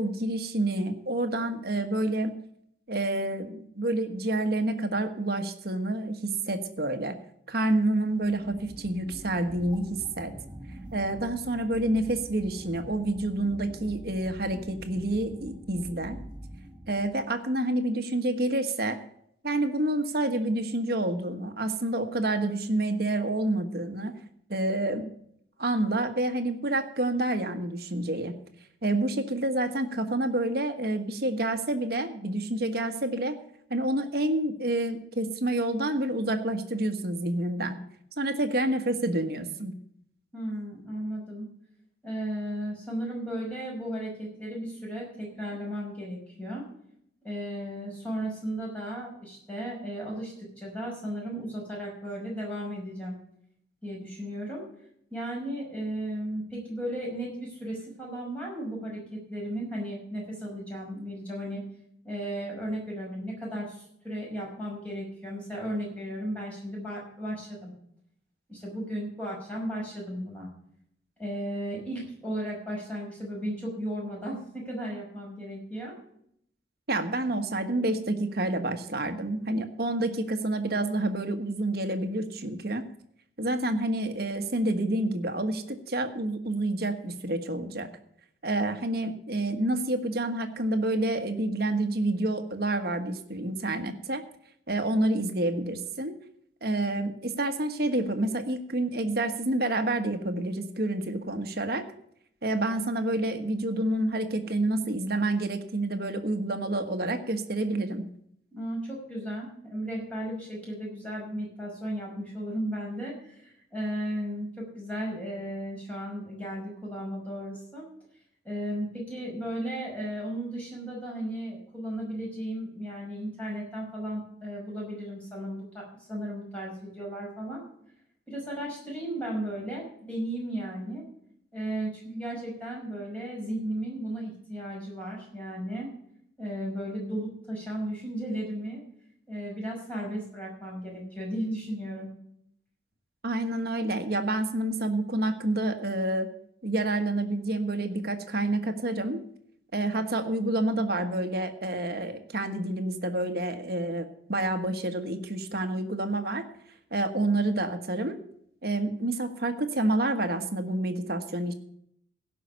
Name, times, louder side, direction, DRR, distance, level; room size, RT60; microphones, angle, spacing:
voice 1, 0.0-2.4 2.9-7.2 7.5-10.3 10.9-16.2 16.9-19.0 19.4-24.1 24.5-25.1 25.6-28.4 28.8-33.3 33.7-37.8 38.2-39.8 76.9-82.8 83.4-87.9 88.4-94.2 94.7-96.1 96.6-101.8 102.4-108.1 143.2-146.3 146.6-149.2 149.7-156.4 156.9-158.2 158.6-161.5, right 1 dB, 55° right, 7 dB, 1.4 m, -28 dB
sound 1, 8.2-17.3, right 1 dB, 25° right, 1.0 m, -45 dB
voice 2, 40.3-41.5 42.0-46.6 47.2-53.2 53.8-54.6 55.1-61.6 62.0-67.7 68.5-70.5 71.2-76.0 108.5-117.9 118.4-125.8 126.1-127.6 128.3-131.0 131.5-135.9 136.4-138.8 139.3-142.1, right 1 dB, 10° left, -3 dB, 5.6 m, -35 dB
17.0 x 5.9 x 6.8 m, 0.69 s
head